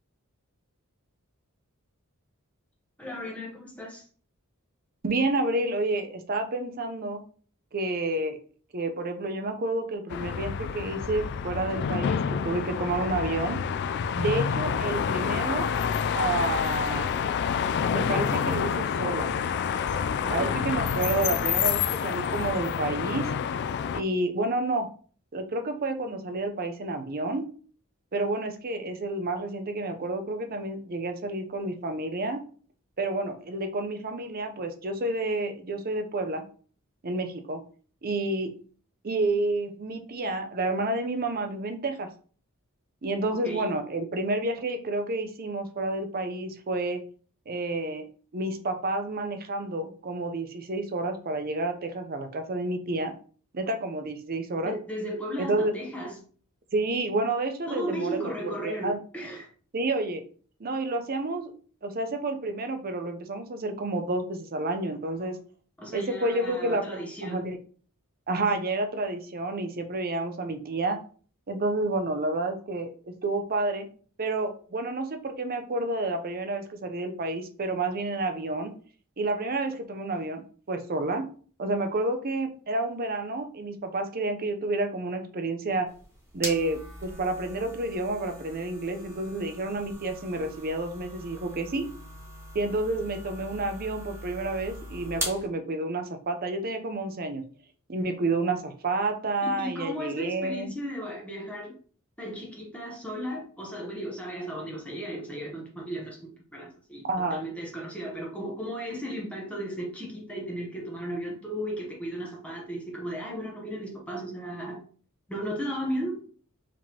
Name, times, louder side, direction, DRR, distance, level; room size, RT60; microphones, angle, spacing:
voice 1, 3.0-4.0 20.2-20.6 43.4-43.7 54.6-56.2 57.7-59.5 65.8-67.4 99.4-101.7 102.2-114.8 115.3-116.2, right 1 dB, 5° left, -2 dB, 1.0 m, -35 dB
voice 2, 5.0-7.2 7.7-8.4 8.7-13.6 14.2-15.7 16.1-17.1 17.8-19.3 20.3-23.3 23.9-24.9 25.3-27.5 28.1-32.4 33.0-36.4 37.0-37.6 38.0-38.5 39.0-42.1 43.0-47.0 47.5-48.1 48.3-53.1 53.5-54.7 55.4-55.7 56.7-59.0 59.7-60.2 60.6-61.5 61.8-65.4 65.9-66.8 67.2-67.6 68.3-71.0 71.5-72.9 73.2-73.9 74.2-78.7 79.2-80.4 80.7-81.2 81.6-85.9 86.3-91.9 92.5-97.4 97.9-100.7 107.1-107.4, right 2 dB, 45° right, 6 dB, 0.7 m, -29 dB
sound 1, 10.1-24.0, left 7 dB, 50° left, 0.3 m, -28 dB
sound 2, 85.9-95.5, equal, 15° right, 1.6 m, -41 dB
5.0 x 3.7 x 2.9 m, 0.43 s
head